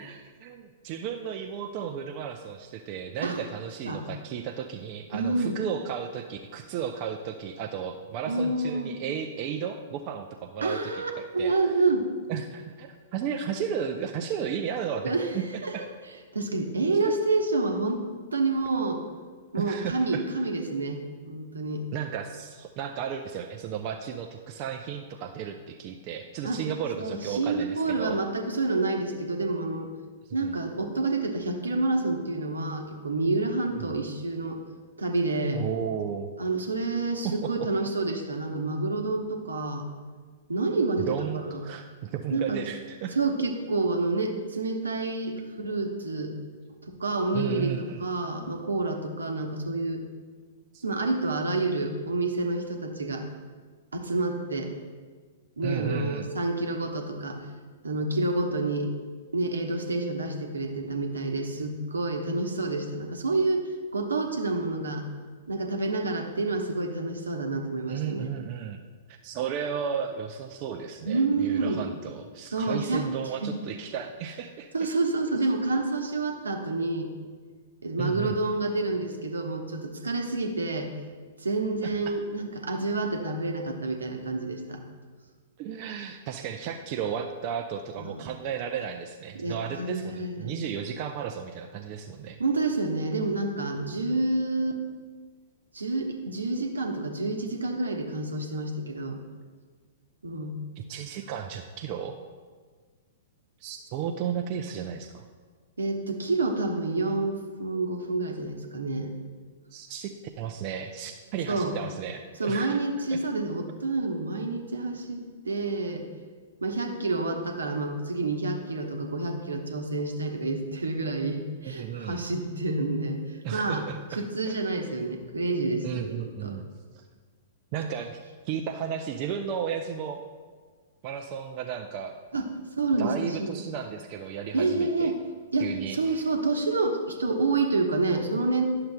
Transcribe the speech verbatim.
自分の妹もフルマラソンしてて何が楽しいのか聞いた時に、あの服を買う時、靴を買う時、あとマラソン中にエイ、エイドご飯とかもらう時とか言って走る走る走る意味あるのね。確かに、映画ステーションは本当にもう、もう神、神ですね。本当に。なんかそなんかあるんですよね、その町の特産品とか出るって聞いて、ちょっとシンガポールの状況わかんないんですシンガポールけど。は全くそういうのないですけど、でも、なんか夫が出てたひゃっキロマラソンっていうのは、結構三浦半島一周の旅おで、あの、それすごい楽しそうでした。なんかマグロ丼とか、何が出てたかどんな、な。どんなんか、が出る。そう、結構あのね、冷たいフルーツとか、おうんうにぎりとか、んまあ、コーラとか、なんかそういう、まあ、ありとあらゆるお店の人たちが集まって、うん。うんうで、あの、んさんキロごととか、あの、キロごとに、ね、エイドステーション出してくれてたみたいですっごい楽しそうでした。なんかそういうご当地のものが、なんか食べながらっていうのはすごい楽しそうだなと思いまうんうんうしたね。ん。それは良さそうですうね。三浦半ん。島。そう、海鮮丼はちょっと行きたい。そうそうそうそう、でも乾燥し終わった後に、えうんうマグロ丼ん。が出るんですけど、もうちょっと疲れすぎて、全然なんか味わって食べれなかったみたいな感じでした。確かにひゃっキロ終わった後とかもう考えられないですね。いやのあれですもんね。ー、にじゅうよじかんマラソンみたいな感じですもんね。本当ですよね。でもなんか、じゅう、じゅう、時間とかじゅういちじかんぐらいで乾燥してましたけど、うん。いちじかんじゅっキロ相当なペースじゃないですか。えーっと、キロ多分よんぷん、ごふんぐらいじゃないですかね。走ってますね。しっかり走ってますそう。ね。そう、毎日、そうですね。夫なのも毎日走って、まあ、ひゃっキロ終わったから、まあ、次にひゃっキロとかごひゃっキロ挑戦したいとか言ってるぐらいうんうん。走ってるんで、まあ、普通じゃないですよね。クレイジーでうんうんうす、本ん。当。なんか聞いた話、自分の親父もマラソンがなんか、あ、そうなんですね。だいぶ年なんですけど、やりえ始めて、え、いや、急に。そうそう、年の人多いというかね、そのね、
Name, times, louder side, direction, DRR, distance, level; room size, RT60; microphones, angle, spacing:
voice 1, 0.0-11.5 12.3-15.5 15.7-15.9 17.0-17.1 19.5-20.2 21.9-28.2 30.3-30.5 33.8-33.9 35.5-36.3 37.2-37.4 41.0-43.2 47.3-48.0 50.7-50.8 55.6-56.3 67.9-68.8 69.1-74.7 78.0-78.4 81.8-82.1 85.6-92.4 100.8-102.2 103.6-105.2 109.7-110.1 110.4-112.8 113.1-113.2 121.6-122.2 123.4-124.6 125.8-126.7 126.9-127.0 127.7-128.2 128.4-130.2 131.0-132.1 133.0-135.1 135.6-136.2, right 8 dB, 35° right, 4 dB, 0.4 m, -34 dB
voice 2, 5.1-5.6 8.3-8.9 10.6-12.1 15.0-15.3 15.6-15.7 16.3-18.0 18.3-19.0 19.5-21.9 26.4-26.6 27.0-29.9 30.3-34.6 35.0-35.7 36.4-39.9 40.5-41.6 42.3-42.6 43.1-46.3 46.8-50.0 50.8-53.2 53.9-54.7 55.6-57.4 57.8-58.9 59.3-65.0 65.5-68.3 71.0-71.8 72.5-73.1 73.4-73.6 74.7-77.1 77.8-80.9 81.4-84.8 88.0-88.2 89.3-90.5 92.4-94.8 95.7-99.2 100.2-100.6 105.8-109.1 111.5-111.7 112.4-116.0 116.6-123.8 124.1-126.6 132.3-132.5 132.8-133.5 134.5-135.2 135.5-138.6, right 3 dB, 75° right, 4 dB, 0.9 m, -28 dB
11.5 x 6.7 x 2.2 m, 1.5 s
figure-of-eight pair, 105°, 0 cm